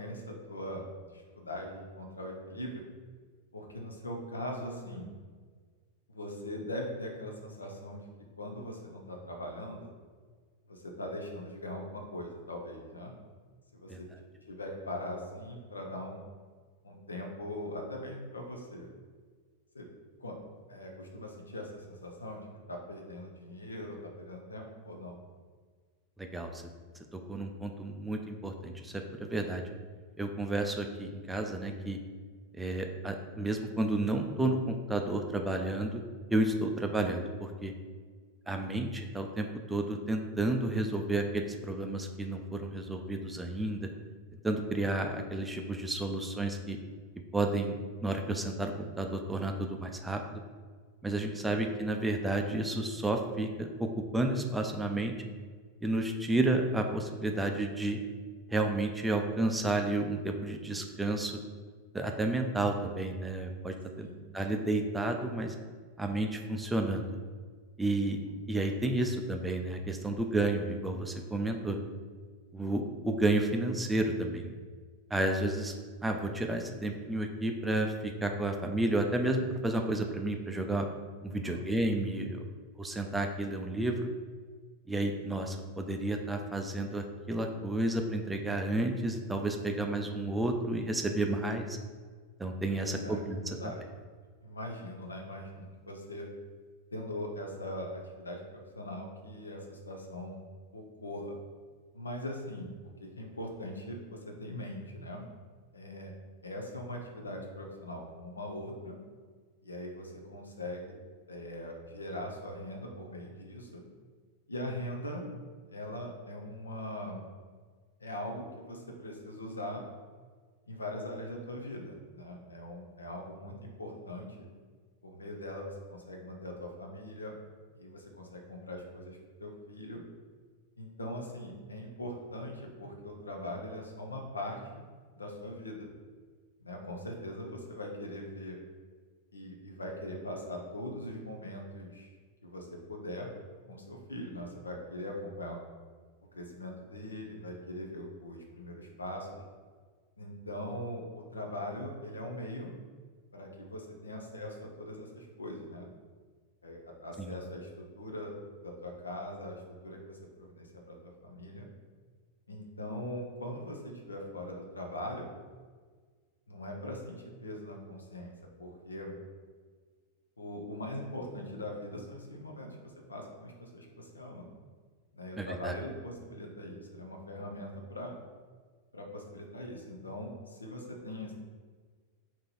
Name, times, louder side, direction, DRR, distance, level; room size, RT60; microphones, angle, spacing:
voice 1, 0.0-2.8 3.5-5.1 6.1-8.1 8.4-9.9 10.7-13.1 13.7-14.1 14.5-16.2 16.8-18.9 19.7-19.8 20.2-20.4 20.7-25.2 38.5-38.9 51.2-51.7 64.0-64.3 68.6-68.7 81.3-81.7 85.3-85.4 92.7-93.9 94.4-96.3 96.9-100.4 100.7-101.3 101.9-105.3 105.7-106.1 106.4-109.0 109.6-110.9 111.3-113.8 114.5-115.2 115.7-117.2 118.0-119.8 120.7-124.5 125.0-127.4 127.7-130.0 130.8-134.8 135.2-135.9 136.6-138.6 139.3-142.1 142.4-143.3 143.7-145.6 146.3-149.4 150.2-152.7 153.3-155.9 156.6-157.7 157.9-158.3 158.6-161.7 162.5-165.3 166.5-168.3 168.6-169.2 170.4-174.4 175.1-178.1 178.9-181.3, left 1 dB, 75° left, 2 dB, 0.7 m, -41 dB
voice 2, 26.3-26.6 27.3-29.6 30.2-32.0 32.6-36.0 36.3-37.7 38.5-43.9 44.4-46.8 47.3-50.4 51.0-55.1 55.8-58.0 58.5-61.3 61.9-64.1 64.3-65.5 66.0-67.1 67.8-68.2 68.5-71.8 72.5-74.5 75.1-75.7 76.0-80.9 81.2-82.4 82.8-84.1 84.9-91.8 92.4-93.4 157.2-157.3 175.4-175.8, right 2 dB, 10° right, 3 dB, 0.4 m, -31 dB
3.7 x 2.9 x 4.3 m, 1.5 s
figure-of-eight pair, 90°, 0 cm